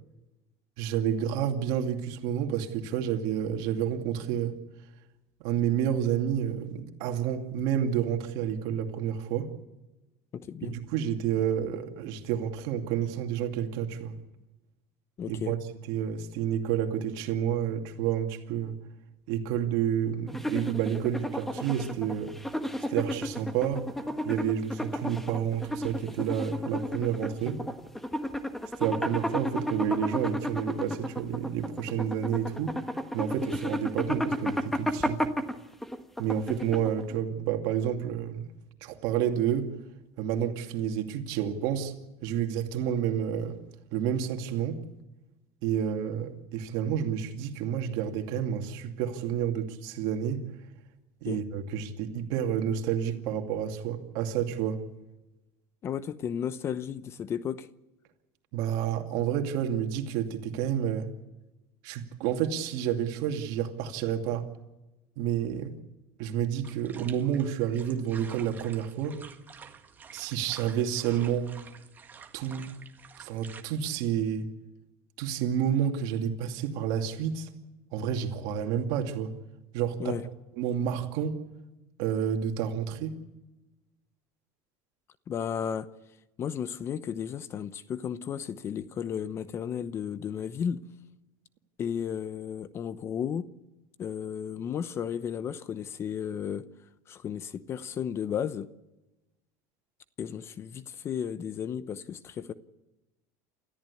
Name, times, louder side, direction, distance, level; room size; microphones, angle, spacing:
voice 1, 0.8-4.5 5.4-9.5 10.6-14.2 15.3-15.6 15.9-18.8 19.3-22.3 22.9-23.9 24.2-27.6 28.8-32.8 33.1-35.2 36.2-38.5 38.8-39.7 40.2-41.9 42.2-43.6 43.9-44.8 45.6-50.4 51.2-54.8 58.5-61.1 61.8-64.4 65.2-65.7 66.2-69.2 70.1-71.5 72.3-72.7 73.2-74.5 75.2-77.5 77.9-79.3 79.7-80.2 80.6-81.4 82.0-83.2, right 9 dB, 65° right, 2.6 m, -29 dB
voice 2, 10.3-10.7 15.2-15.5 51.2-51.4 55.8-57.7 80.0-80.2 85.3-85.9 86.4-90.8 91.8-93.5 94.0-96.7 97.1-98.7 100.2-102.5, left 8 dB, 35° left, 0.8 m, -34 dB
sound 1, 20.3-37.1, equal, 5° left, 1.4 m, -33 dB
sound 2, 66.6-73.6, right 6 dB, 25° right, 1.8 m, -50 dB
29.0 x 14.0 x 8.5 m
supercardioid pair, 135°, 8 cm